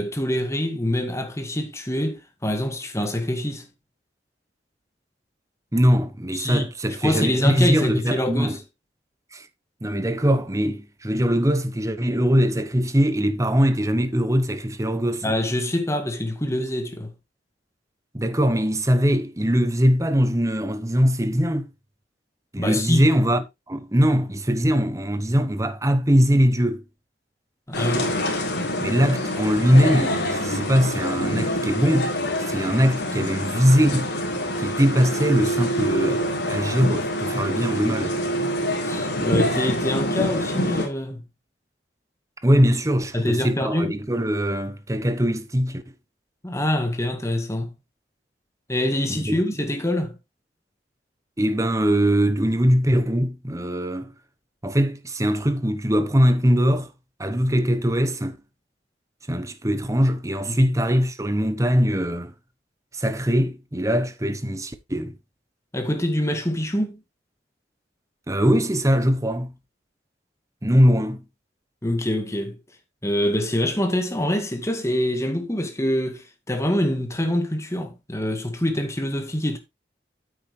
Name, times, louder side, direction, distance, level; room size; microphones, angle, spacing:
voice 1, 0.0-3.7 6.3-6.7 7.0-8.6 15.2-17.1 22.6-23.1 27.7-28.2 38.8-41.2 43.1-43.9 46.4-47.7 48.7-50.2 60.5-60.7 65.7-67.0 71.8-72.6 73.0-79.6, left 1 dB, 15° left, 1.9 m, -25 dB
voice 2, 5.7-8.6 9.3-9.5 9.8-15.3 18.1-21.7 22.5-26.8 28.8-32.1 32.5-34.1 34.6-38.2 42.4-45.8 49.1-49.4 51.4-54.1 54.6-56.9 57.2-58.4 59.3-62.3 62.9-65.1 68.3-69.5 70.6-71.2, equal, 15° right, 1.0 m, -21 dB
sound 1, 27.7-40.9, equal, 65° left, 3.7 m, -26 dB
9.2 x 8.5 x 3.3 m
head